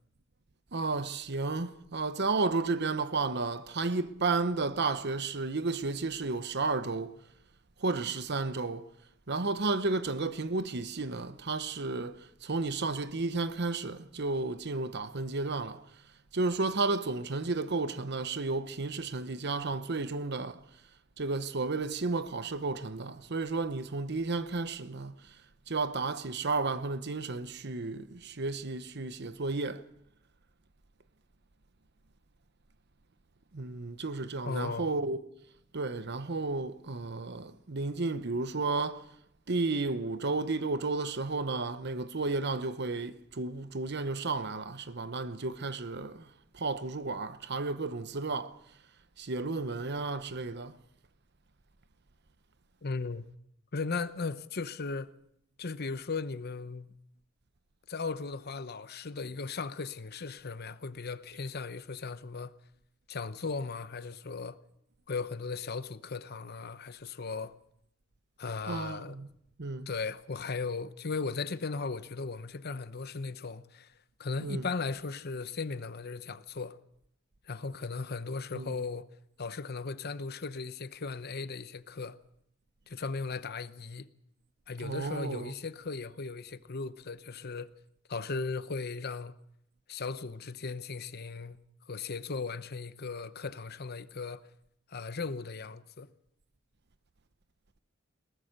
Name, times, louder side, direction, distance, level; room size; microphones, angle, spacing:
voice 1, 0.7-7.2 7.8-8.9 9.3-15.9 16.3-20.6 21.2-25.4 25.7-29.8 33.5-35.2 35.7-39.1 39.5-48.6 49.2-50.8 68.6-69.3 69.6-69.9 74.4-74.7 78.5-78.8 84.8-85.5, right 3 dB, 55° right, 1.0 m, -32 dB
voice 2, 34.5-34.9 52.8-53.2 53.7-55.1 55.6-56.9 57.9-62.5 63.1-64.6 65.1-67.5 68.4-69.1 69.9-73.9 74.2-76.8 77.5-79.1 79.4-82.2 82.9-84.1 84.7-87.7 88.1-89.3 89.9-91.6 91.9-94.4 94.9-96.1, left 4 dB, 50° left, 0.9 m, -37 dB
21.5 x 18.5 x 6.7 m
head